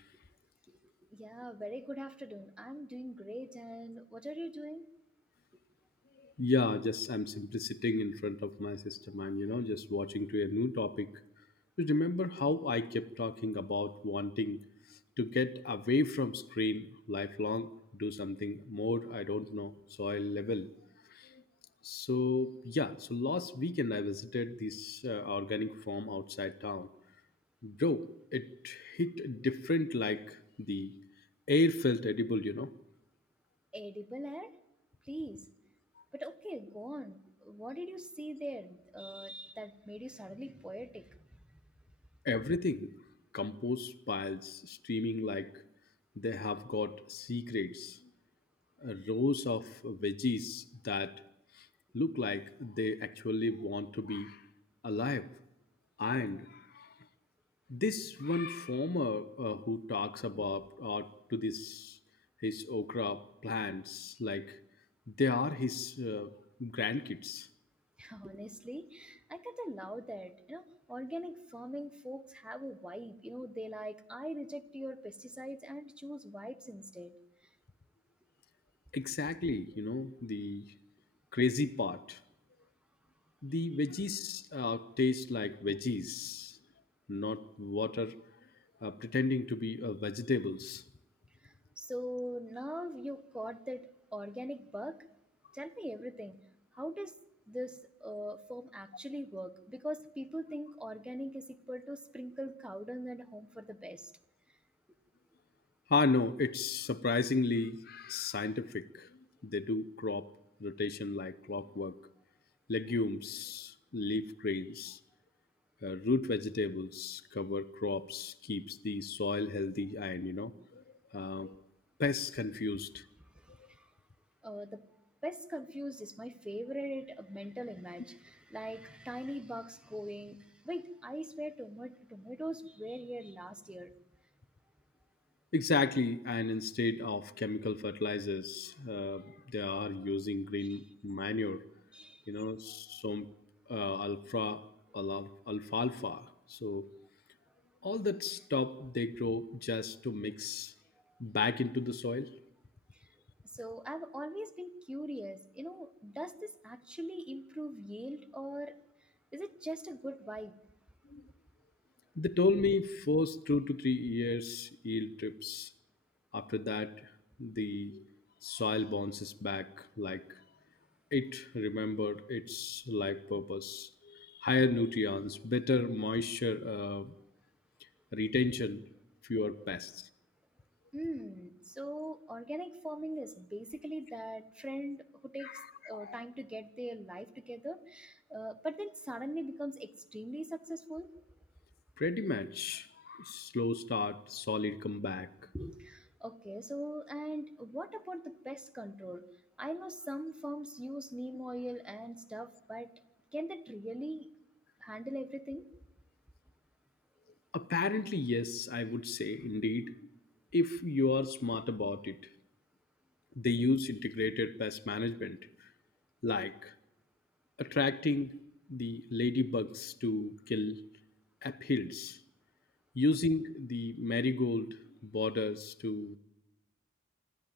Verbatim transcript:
Yeah, very good afternoon. I'm doing great, and what are you doing? Yeah, just I'm simply sitting in front of my system and you know just watching to a new topic. You remember how I kept talking about wanting to get away from screen lifelong, do something more I don't know, soil level. So yeah, so last weekend I visited this uh, organic farm outside town. Bro, it hit different like the air felt edible, you know. Edible air? Please. But okay, go on. What did you see there uh, that made you suddenly poetic? Everything, compost piles streaming like they have got secrets, uh, rows of veggies that look like they actually want to be alive, and this one farmer uh, who talks about uh, to this his okra plants like they are his uh, grandkids. Honestly, I can't allow that. You know, organic farming folks have a vibe. You know, they like, I reject your pesticides and choose vibes instead. Exactly, you know the crazy part. The veggies uh, taste like veggies, not water uh, pretending to be uh, vegetables. So now you caught that organic bug. Tell me everything. How does this uh, form actually work? Because people think organic is equal to sprinkle cow dung and home for the best. Ah, no, it's surprisingly scientific. They do crop rotation like clockwork, legumes, leaf grains, uh, root vegetables, cover crops, keeps the soil healthy and you know, uh, pests confused. Uh, the best confused is my favorite uh, mental image, like tiny bugs going. Wait, I swear tomat- tomatoes were here last year. Exactly, and instead of chemical fertilizers, uh, they are using green manure. You know, some uh, alpha, alpha, alfalfa. So all that stuff they grow just to mix back into the soil. So I've always been curious, you know, does this actually improve yield or is it just a good vibe? They told me first two to three years yield trips. After that, the soil bounces back like it remembered its life purpose. Higher nutrients, better moisture uh, retention, fewer pests. Hmm. So organic farming is basically that friend who takes uh, time to get their life together, uh, but then suddenly becomes extremely successful. Pretty much slow start, solid comeback. Okay, so and what about the pest control? I know some farms use neem oil and stuff, but can that really handle everything? Apparently, yes, I would say indeed, if you are smart about it. They use integrated pest management like attracting the ladybugs to kill aphids, using the marigold borders to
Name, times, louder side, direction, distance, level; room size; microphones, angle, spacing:
voice 1, 1.1-4.9 33.7-34.5 35.1-35.4 36.1-41.0 68.0-70.6 70.9-77.1 91.4-95.0 95.5-96.3 96.8-97.1 97.5-104.1 123.8-123.9 124.4-124.8 125.2-130.4 130.6-133.9 140.6-140.8 141.9-142.2 153.5-158.7 159.3-160.5 180.9-185.5 185.8-191.1 195.5-199.2 199.6-202.9 203.3-204.3 204.8-205.7, equal, 5° right, 1.2 m, -42 dB
voice 2, 6.2-11.1 11.8-14.6 15.2-17.7 18.0-19.7 20.0-20.7 21.1-21.4 21.8-26.9 27.6-31.0 31.5-32.7 42.2-42.9 43.3-45.5 46.2-48.0 48.8-51.2 51.6-51.7 51.9-54.4 54.8-55.3 56.0-56.9 57.7-62.0 62.4-64.6 65.2-66.3 66.6-67.5 78.9-80.6 81.3-82.2 83.4-86.6 87.1-88.2 88.8-90.8 105.9-109.1 109.4-110.3 110.6-112.0 112.7-115.0 115.8-120.8 121.1-121.6 122.0-123.0 135.5-141.6 142.3-143.3 143.7-144.7 144.9-146.9 147.8-150.7 151.2-152.3 161.1-161.2 162.2-165.7 166.3-166.9 167.4-168.1 168.4-170.2 171.1-177.1 178.1-178.8 179.3-180.1 185.4-185.7 185.9-186.2 192.0-195.3 207.5-210.1 210.5-212.2 213.4-215.4 216.2-216.7 217.6-218.4 218.7-220.8 221.4-222.2 223.0-226.2, left 3 dB, 55° left, 0.8 m, -33 dB
26.0 x 13.5 x 8.9 m
head